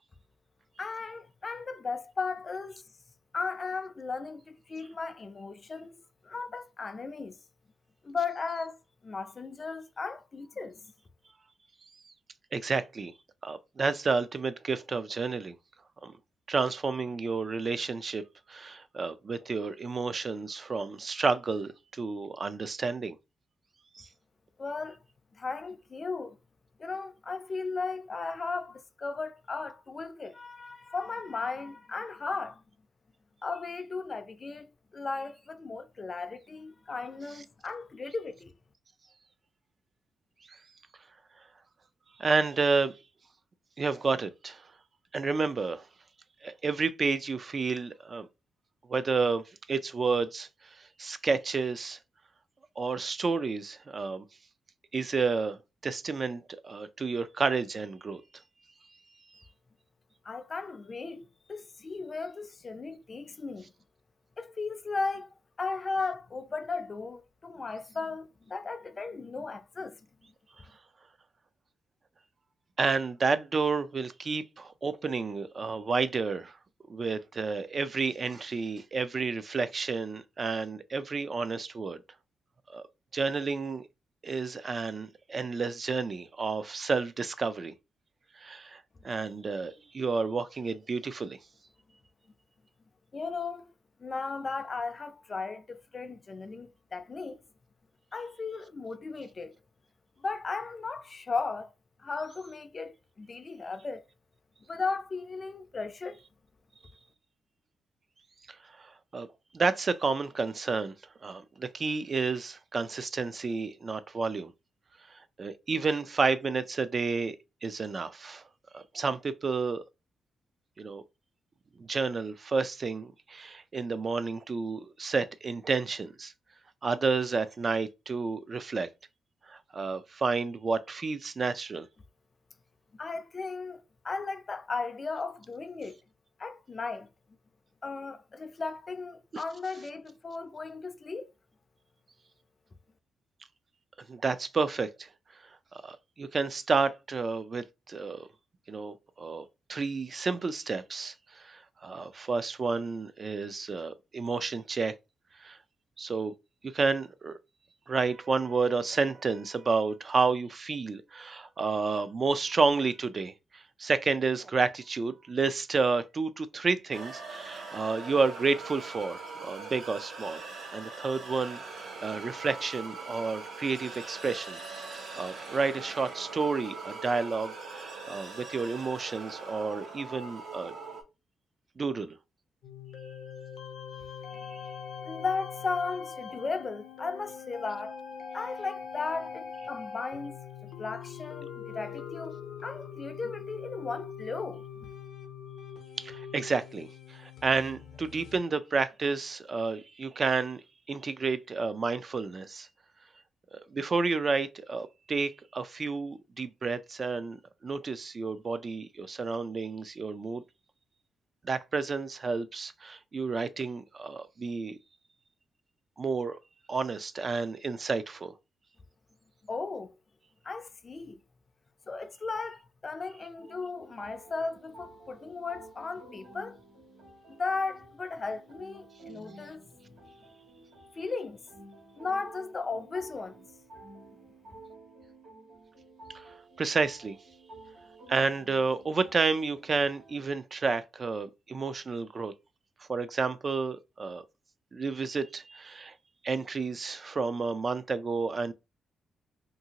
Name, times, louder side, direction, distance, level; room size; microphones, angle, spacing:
voice 1, 0.8-2.8 3.3-5.9 6.2-7.4 8.0-8.8 9.0-10.9 24.6-25.0 25.3-26.4 26.8-32.6 33.4-38.5 60.2-63.7 64.4-70.0 93.1-93.7 94.0-97.4 98.1-99.6 100.2-101.7 102.0-104.1 104.7-106.2 132.9-136.0 136.4-137.1 137.8-141.3 185.0-188.0 188.3-194.9 219.4-219.9 220.4-221.2 221.9-226.6 227.3-229.7 231.0-231.4 232.0-233.4, left 4 dB, 35° left, 0.4 m, -36 dB
voice 2, 12.5-13.1 13.4-15.6 16.0-16.1 16.5-18.2 18.5-23.2 23.9-24.1 40.5-40.6 42.2-43.0 43.8-44.7 45.1-45.9 46.4-48.3 48.9-52.0 52.8-54.2 54.9-55.6 55.8-58.2 72.8-76.6 76.9-82.0 82.7-82.8 83.1-83.9 84.2-87.7 88.4-91.4 108.5-109.3 109.5-110.9 111.2-114.5 115.1-117.4 117.6-118.4 118.7-119.8 120.8-121.0 121.8-126.3 126.8-128.9 129.5-131.9 139.3-139.4 144.1-145.1 145.7-148.3 148.7-154.9 155.4-155.6 156.0-156.3 156.7-157.4 157.9-170.4 170.7-174.6 175.2-180.7 181.8-182.2 184.5-184.6 196.0-202.7 203.5-207.4 207.6-210.4 211.4-214.8 216.0-216.4 216.7-218.3 236.1-237.2 238.1-242.3 242.9-244.2 244.7-245.9 246.2-248.5, right 4 dB, 40° right, 0.3 m, -30 dB
sound 1, 166.9-181.0, right 4 dB, 70° right, 0.9 m, -42 dB
sound 2, 182.6-198.4, left 7 dB, 80° left, 0.6 m, -43 dB
sound 3, 223.4-240.1, right 2 dB, 85° right, 1.4 m, -52 dB
2.7 x 2.6 x 2.8 m
cardioid pair, 90°, 0 cm